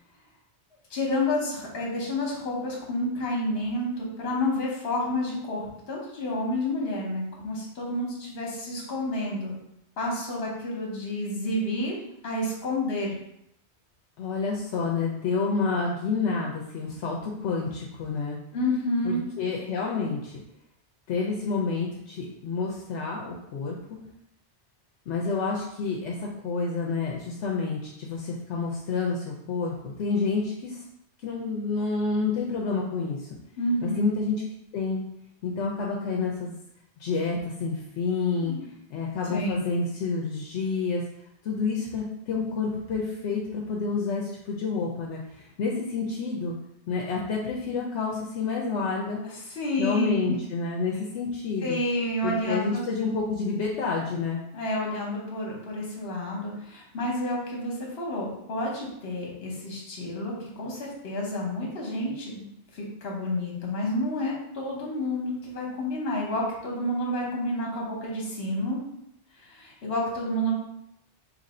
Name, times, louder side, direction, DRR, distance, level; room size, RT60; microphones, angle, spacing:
voice 1, 0.9-9.6 10.0-12.0 12.2-13.2 18.5-19.2 33.6-34.1 38.4-38.7 39.3-39.6 49.5-50.4 51.6-52.9 54.5-62.4 62.7-68.8 69.4-70.5, left 1 dB, 65° left, -2 dB, 1.2 m, -29 dB
voice 2, 14.2-18.4 19.0-20.3 21.1-23.8 25.1-30.8 31.2-33.3 33.8-34.3 34.7-35.0 35.4-36.5 37.0-38.5 38.9-41.0 41.4-46.5 46.9-49.2 49.8-51.8 52.2-54.4, left 4 dB, 80° left, -2 dB, 0.9 m, -29 dB
2.9 x 2.6 x 4.1 m, 0.79 s
omnidirectional pair, 1.2 m